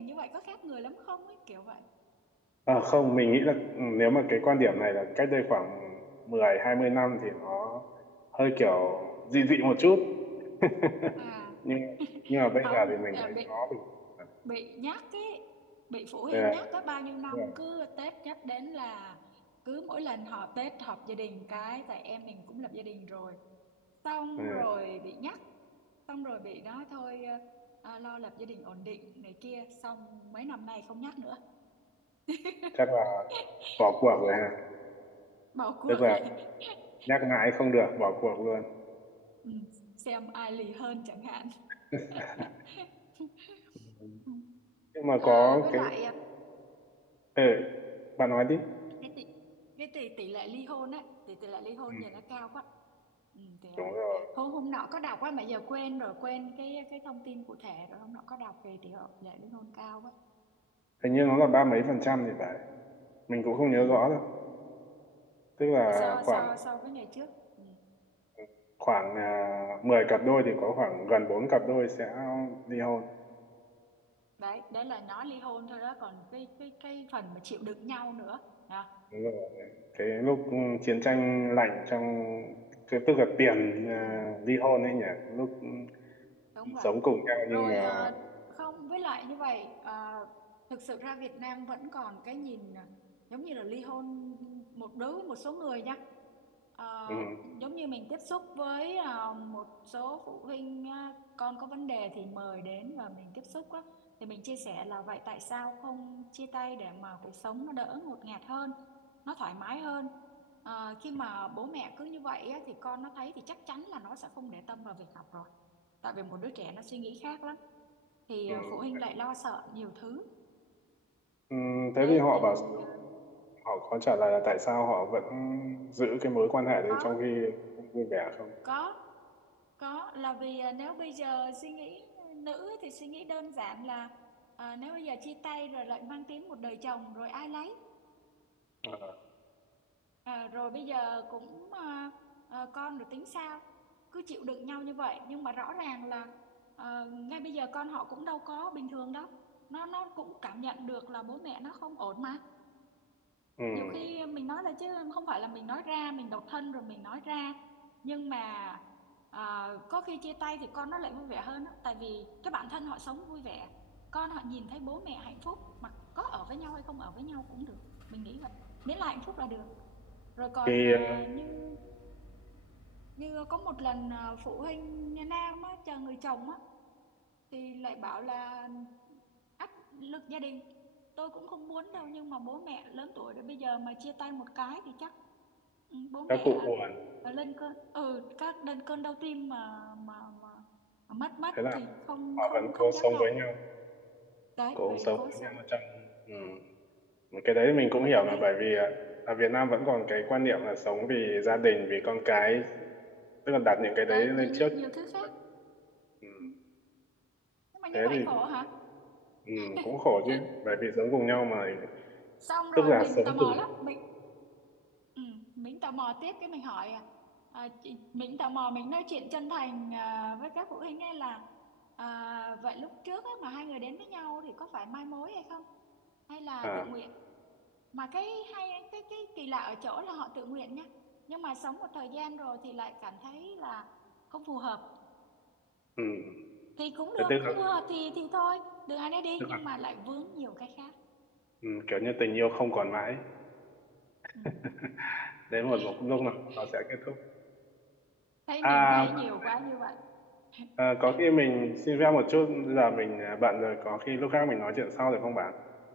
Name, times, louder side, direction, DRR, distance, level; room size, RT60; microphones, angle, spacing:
voice 1, 0.0-1.8 11.2-11.6 12.0-13.5 14.4-15.4 15.9-19.2 19.7-23.4 24.0-25.4 26.1-27.4 27.8-31.4 32.3-32.7 33.3-33.8 35.5-36.2 36.6-37.1 39.4-39.7 40.0-41.6 42.1-42.9 43.2-43.6 44.3-44.4 45.2-46.1 49.0-49.2 49.8-52.6 53.3-54.0 54.4-60.1 63.7-64.0 66.0-67.3 67.6-67.8 74.4-78.4 78.7-78.9 84.0-84.3 86.6-86.9 87.5-88.2 88.5-90.3 90.7-92.9 93.3-96.0 96.8-103.8 104.2-108.8 109.3-110.1 110.6-115.5 116.0-117.6 118.3-120.2 122.0-123.0 126.9-127.2 128.6-129.0 129.8-134.1 134.6-137.8 140.3-142.1 142.5-143.6 144.1-146.3 146.8-149.3 149.7-152.4 153.7-157.5 158.0-158.8 159.3-163.7 164.1-165.9 166.2-167.8 168.1-168.5 168.9-169.7 170.4-171.8 173.2-176.6 177.5-179.2 179.6-180.6 181.2-185.1 185.9-186.7 187.2-190.6 191.1-193.3 194.6-195.6 198.3-198.5 204.1-205.3 206.4-206.6 207.7-208.7 209.6-209.9 210.3-210.4 212.4-214.0 215.2-217.0 217.5-221.4 222.0-225.6 226.3-227.1 227.9-230.9 231.3-233.8 234.3-234.8 236.8-238.6 238.9-240.9 244.3-244.6 245.7-245.9 246.2-246.7 248.5-250.0 250.5-250.7 251.1-251.2, right 6 dB, 75° right, 12 dB, 0.6 m, -38 dB
voice 2, 2.7-6.0 6.3-7.8 8.3-10.1 10.6-11.1 11.6-11.9 12.3-13.7 16.3-16.6 17.3-17.5 24.4-24.6 32.8-33.2 33.8-34.6 35.9-36.2 37.1-38.7 41.9-42.5 44.0-44.2 44.9-45.9 47.4-47.7 48.2-48.7 51.9-52.0 53.8-54.2 61.0-62.6 63.3-64.2 65.6-66.5 68.4-68.5 68.8-73.1 79.1-82.6 82.9-85.9 86.6-88.1 97.1-97.4 118.5-118.8 121.5-122.6 123.6-127.5 127.9-128.5 138.8-139.1 153.6-154.0 170.7-171.2 186.3-186.9 191.6-191.8 192.4-193.5 194.8-195.9 196.3-196.6 197.3-198.9 199.3-202.9 203.5-204.7 206.2-206.4 207.9-208.3 209.5-211.9 212.8-213.6 226.6-226.9 236.0-236.3 237.3-237.5 241.6-243.2 244.6-247.2 248.6-249.1 250.8-255.5, equal, 10° left, 10 dB, 0.6 m, -28 dB
sound 1, 160.0-175.3, equal, 75° left, 3.8 m, -55 dB
23.5 x 14.5 x 8.1 m, 2.5 s
head